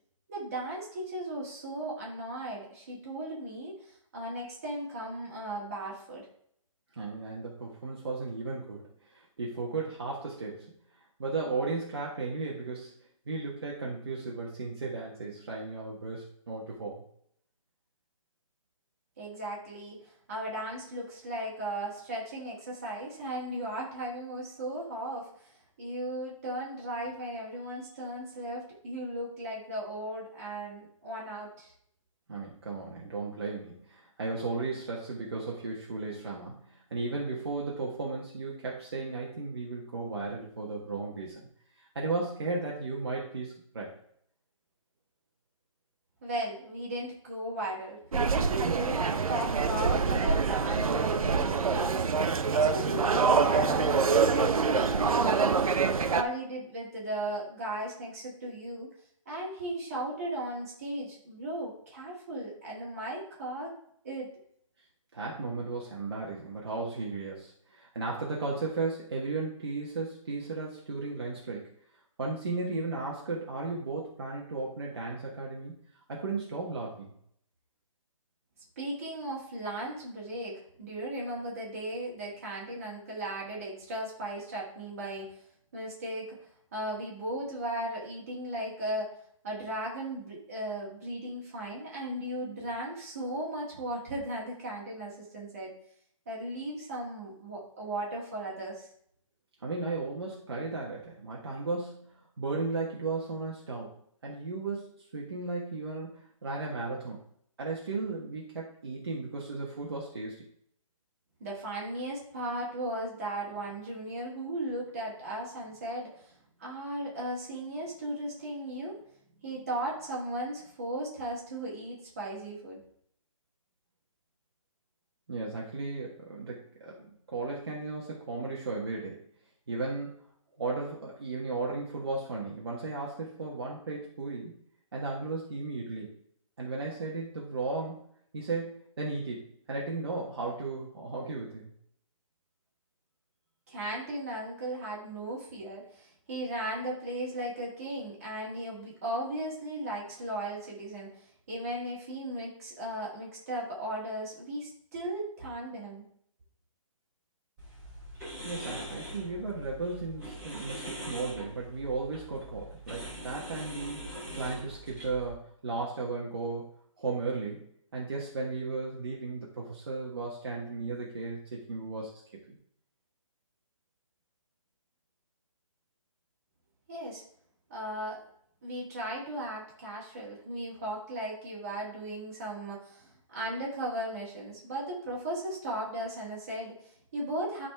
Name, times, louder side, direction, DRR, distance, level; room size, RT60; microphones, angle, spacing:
voice 1, 0.3-6.3 19.2-31.7 46.2-52.2 52.5-55.5 56.1-58.9 59.3-63.8 64.0-64.3 78.8-85.4 85.7-89.1 89.4-95.7 96.3-98.9 111.4-116.3 116.6-119.0 119.4-122.8 143.7-156.0 176.9-177.2 177.7-178.2 178.6-187.7, right 1 dB, 25° right, -4 dB, 2.1 m, -36 dB
voice 2, 7.0-10.7 11.2-13.0 13.3-17.0 32.3-41.5 41.8-44.0 65.1-71.7 72.2-75.7 76.1-77.1 99.6-107.2 107.6-110.3 125.3-129.2 129.7-130.1 130.6-134.6 134.9-136.2 136.6-138.0 138.3-138.7 139.0-141.7 158.4-166.7 167.0-172.2 172.5-172.6, right 3 dB, 45° right, -3 dB, 1.4 m, -35 dB
sound 1, 48.1-56.2, right 5 dB, 85° right, 0.7 m, -25 dB
sound 2, 157.6-165.3, equal, 5° right, 2.9 m, -42 dB
11.5 x 4.3 x 3.4 m, 0.67 s
hypercardioid pair, 180°, 18 cm